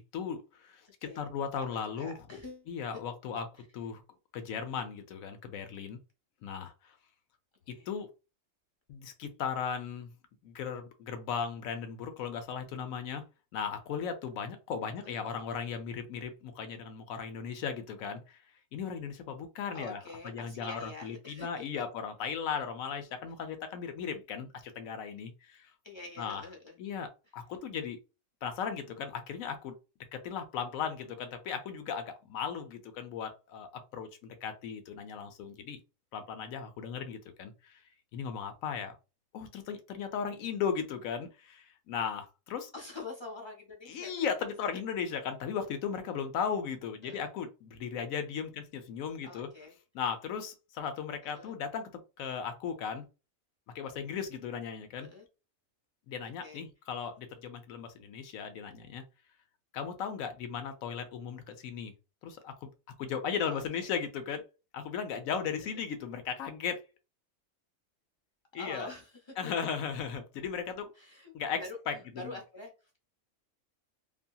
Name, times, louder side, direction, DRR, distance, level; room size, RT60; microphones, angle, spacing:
voice 1, 0.1-0.8 1.2-2.1 2.7-3.5 3.7-4.0 4.3-6.0 6.4-6.9 7.9-8.1 8.9-10.1 10.4-13.2 13.5-18.4 18.7-25.7 26.2-26.4 26.8-28.0 28.4-29.7 30.1-35.8 36.1-37.8 38.1-39.0 39.3-42.7 43.9-49.5 49.9-53.0 53.7-55.1 56.1-59.0 59.7-61.9 62.2-62.7 63.0-64.4 64.7-66.8 68.5-68.9 69.4-70.9 71.3-72.3, left 7 dB, 80° left, 8 dB, 1.0 m, -37 dB
voice 2, 2.0-3.0 4.7-4.8 7.7-7.9 15.0-15.4 19.7-21.5 25.8-26.8 42.7-44.3 44.6-44.7 47.0-47.3 49.2-49.7 51.2-51.5 55.0-55.3 56.4-56.6 63.5-63.9 68.6-69.3 70.9-71.8 72.1-72.9, left 2 dB, 30° left, -1 dB, 0.5 m, -46 dB
2.7 x 2.7 x 2.2 m, 0.30 s
omnidirectional pair, 1.4 m